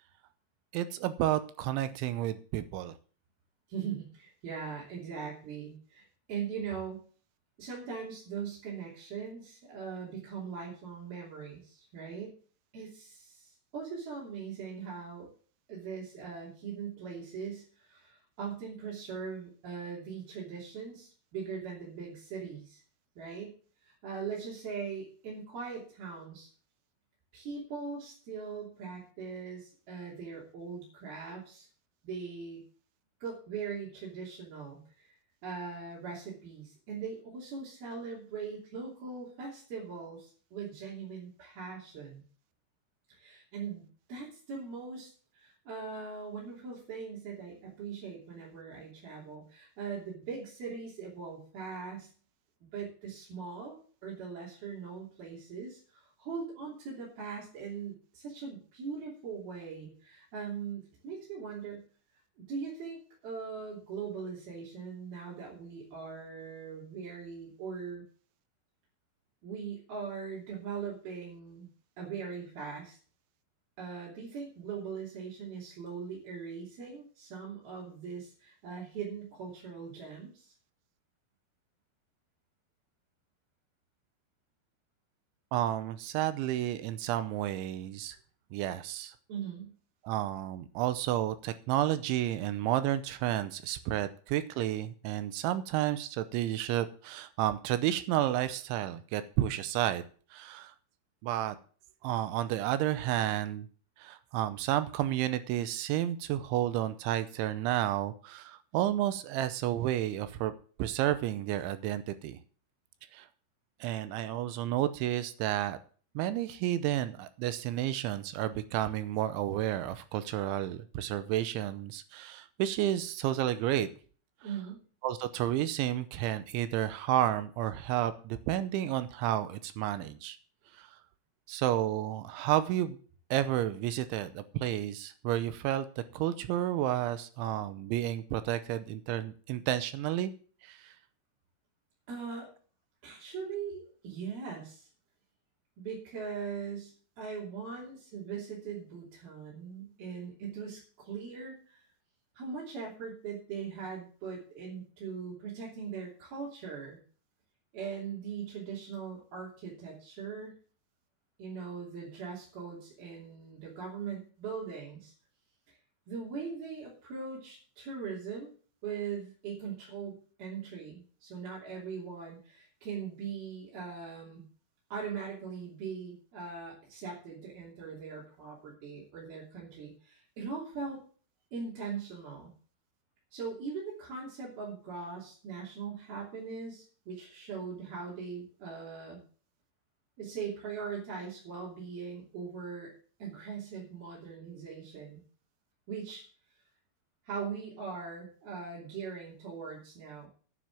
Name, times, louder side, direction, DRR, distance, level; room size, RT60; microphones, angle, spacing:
voice 1, 0.7-2.9 85.5-88.2 88.5-89.1 90.0-100.1 100.3-100.7 101.2-101.6 102.0-103.7 104.0-110.5 110.8-112.4 113.1-113.3 113.8-115.8 116.2-123.9 125.0-130.4 130.8-130.9 131.5-133.0 133.3-140.3 140.6-140.9, right 13 dB, 85° right, 12 dB, 3.1 m, -31 dB
voice 2, 3.7-7.0 7.6-12.3 12.7-15.3 15.7-22.8 23.2-23.6 23.8-26.5 27.3-31.7 32.0-32.6 33.2-35.1 35.4-42.2 43.1-52.1 52.6-61.9 62.4-68.0 69.4-71.7 72.0-73.0 73.8-80.5 89.3-89.7 124.4-124.8 142.1-142.5 143.0-144.9 145.8-151.8 152.4-157.0 157.7-160.6 161.4-165.1 166.1-168.5 168.8-174.5 174.9-181.0 181.5-182.5 183.3-189.2 190.2-192.9 193.2-195.2 195.9-196.2 197.2-200.3, right 6 dB, 55° right, -5 dB, 4.8 m, -40 dB
9.5 x 7.8 x 7.5 m, 0.41 s
omnidirectional pair, 5.4 m